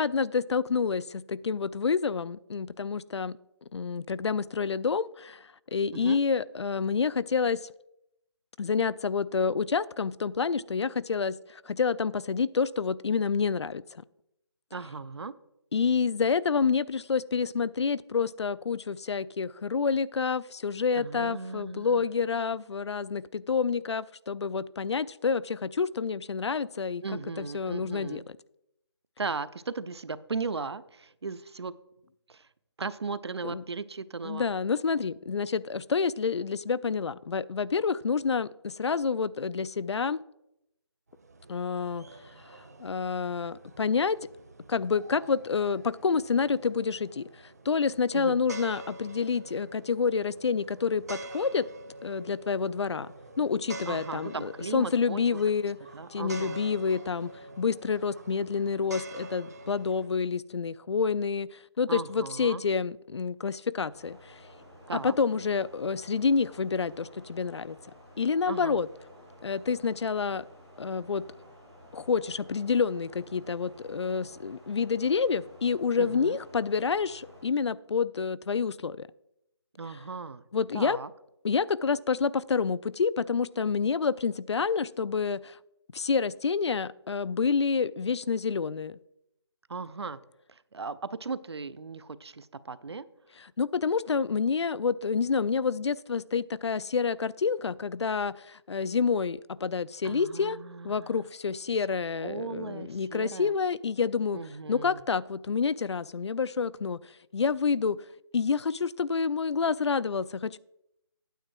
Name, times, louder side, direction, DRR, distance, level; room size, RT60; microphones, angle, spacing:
voice 1, 0.0-3.4 3.7-7.7 8.6-14.0 15.7-28.2 33.4-33.6 34.2-40.2 41.5-42.1 42.5-44.2 44.7-47.3 47.7-51.7 52.0-53.1 53.4-55.8 56.1-64.3 64.9-67.8 68.2-68.9 69.4-70.4 70.8-71.2 71.9-79.1 80.5-81.0 81.4-85.6 85.9-88.9 93.6-100.6 100.8-104.4 104.7-107.0 107.3-108.0 108.3-110.6, left 5 dB, 80° left, 18 dB, 0.4 m, -28 dB
voice 2, 14.7-15.3 20.9-22.0 27.0-28.3 29.2-31.7 32.3-32.5 32.8-34.5 48.1-48.4 53.9-55.4 55.9-56.6 61.9-62.6 64.9-65.2 68.5-68.8 76.0-76.4 79.8-80.4 80.7-81.1 89.7-90.2 90.5-93.1 100.0-101.2 102.2-103.5 104.3-105.0, right 4 dB, 70° right, 17 dB, 0.5 m, -37 dB
sound 1, 41.1-60.1, right 2 dB, 35° right, 0.8 m, -46 dB
sound 2, 63.9-77.4, equal, ahead, 0.6 m, -52 dB
9.1 x 7.6 x 4.5 m, 0.83 s
hypercardioid pair, 180°, 14 cm